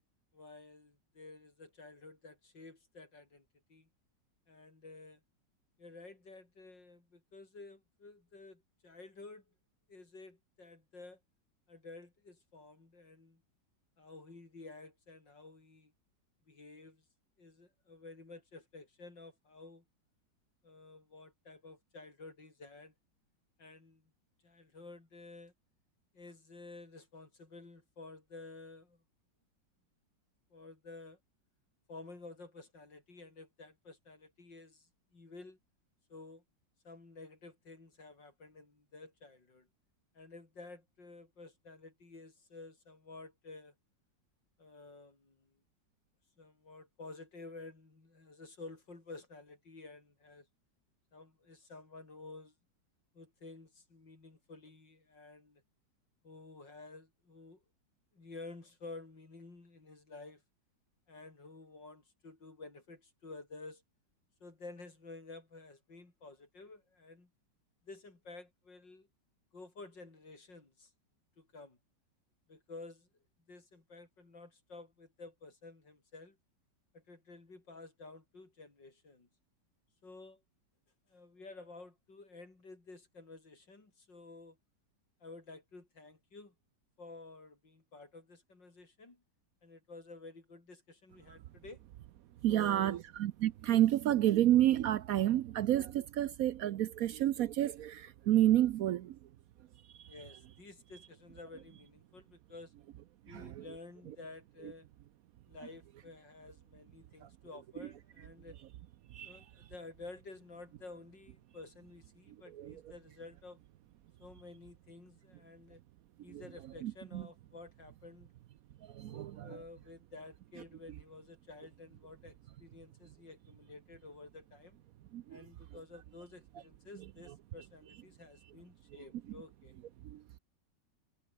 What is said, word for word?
while there is the childhood that shapes that identity. And uh, you're right that uh, because of the childhood is it that the adult is formed, and how he reacts and how he behaves is a very much reflection of how uh, what type of childhood he's had. And childhood uh, is uh, responsible for the for the forming of the personality. And if that personality is evil, so some negative things have happened in the childhood. And if that uh, personality is uh, somewhat uh, um, somewhat positive and has a soulful personality and has some is someone who's who thinks meaningfully and who has who yearns for meaning in his life and who wants to do benefits to others, so then his growing up has been positive, and this impact will go for generations to come, because this impact will not stop with the person himself, but it will be passed down to generations. So, uh, we are about to end this conversation. So, I would like to thank you for being part of this conversation. And it was a very good discussion we had today. Yeah, So, th- like, thank you for giving me a time. Uh, this discuss uh, discussion such as meaningful. yes, these discussions are very meaningful because we learned that uh, life uh, has many things to offer, and uh, so the adult is not the only person we see, but he's the result of so many things, and he's a reflection of what happened uh, with that kid when he was a child and what experiences he accumulated over the time. And because of those experiences, this personalities has been shaped. Okay.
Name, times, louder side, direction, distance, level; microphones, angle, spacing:
voice 1, 0.3-3.9 4.5-5.2 5.8-9.5 9.9-11.2 11.7-13.4 14.0-15.9 16.5-17.0 17.4-19.8 20.6-22.9 23.6-24.1 24.4-25.5 26.1-29.0 30.5-31.2 31.9-35.6 36.1-36.4 36.8-39.7 40.1-43.7 44.6-45.6 46.4-50.5 51.1-52.5 53.1-55.6 56.2-57.6 58.1-60.4 61.1-63.8 64.4-67.3 67.8-69.1 69.5-70.9 71.4-71.8 72.5-73.1 73.5-76.4 76.9-79.3 80.0-80.4 81.1-84.6 85.2-86.5 87.0-89.2 89.6-91.8 92.5-93.0 100.1-102.7 103.3-104.9 105.5-108.6 109.2-113.6 114.2-115.8 116.2-118.3 119.0-124.8 125.3-129.7, left 3 dB, 75° left, 5.8 m, -52 dB
voice 2, 92.4-99.3 99.9-100.1 103.3-103.6 104.1-104.2 104.6-104.7 107.2-107.3 107.8-107.9 109.1-109.5 112.3-112.8 116.3-117.3 118.8-119.6 125.1-125.5 130.0-130.4, right 13 dB, 70° right, 0.8 m, -31 dB
omnidirectional pair, 2.0 m